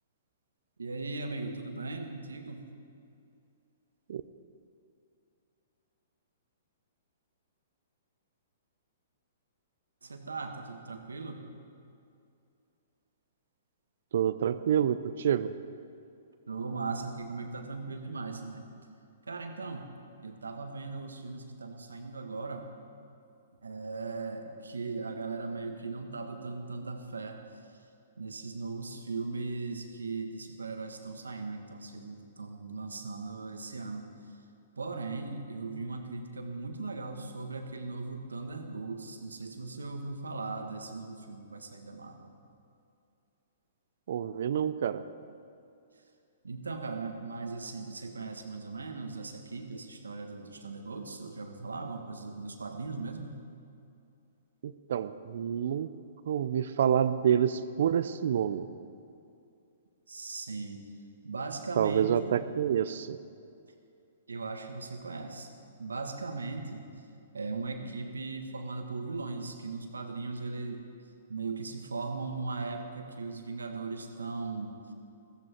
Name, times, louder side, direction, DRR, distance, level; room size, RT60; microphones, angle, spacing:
voice 1, 0.8-2.6 10.0-11.4 16.5-18.7 19.3-19.9 20.2-22.7 23.6-27.5 28.2-34.1 34.8-42.3 46.4-53.4 60.1-60.9 61.2-62.4 64.3-65.5 65.8-66.9 67.3-70.8 71.3-74.9, right 3 dB, 90° right, 5 dB, 1.6 m, -38 dB
voice 2, 14.1-15.5 44.1-45.0 54.6-55.9 56.3-58.7 61.8-63.2, right 9 dB, 65° right, 14 dB, 0.6 m, -28 dB
15.0 x 14.5 x 4.5 m, 2.5 s
hypercardioid pair, 125°, 0 cm